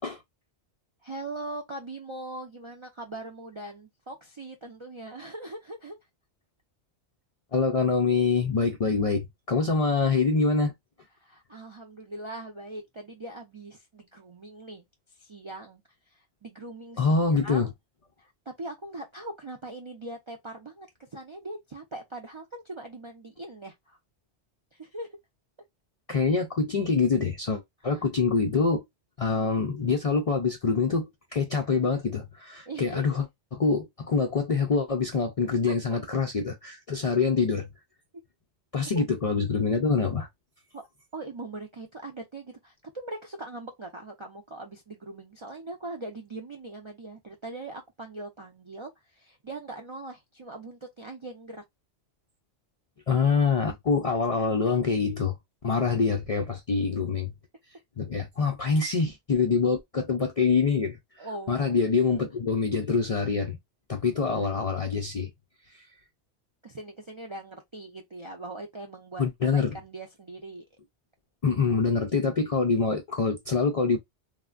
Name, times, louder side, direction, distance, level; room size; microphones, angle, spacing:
voice 1, 1.0-6.0 11.2-17.1 17.3-17.7 18.2-24.0 24.7-25.1 27.9-28.1 32.7-33.1 35.7-35.8 38.9-39.1 40.7-40.8 41.1-51.6 61.2-61.8 66.6-70.6, right 2 dB, 50° right, 0.3 m, -41 dB
voice 2, 7.5-10.7 17.0-17.7 26.1-28.8 29.2-33.2 33.5-37.7 38.7-40.3 53.1-55.4 55.6-57.3 58.0-63.6 63.9-65.3 65.7-65.8 69.2-69.7 71.4-74.0, left 4 dB, 55° left, 0.4 m, -25 dB
3.2 x 2.1 x 2.3 m
omnidirectional pair, 1.2 m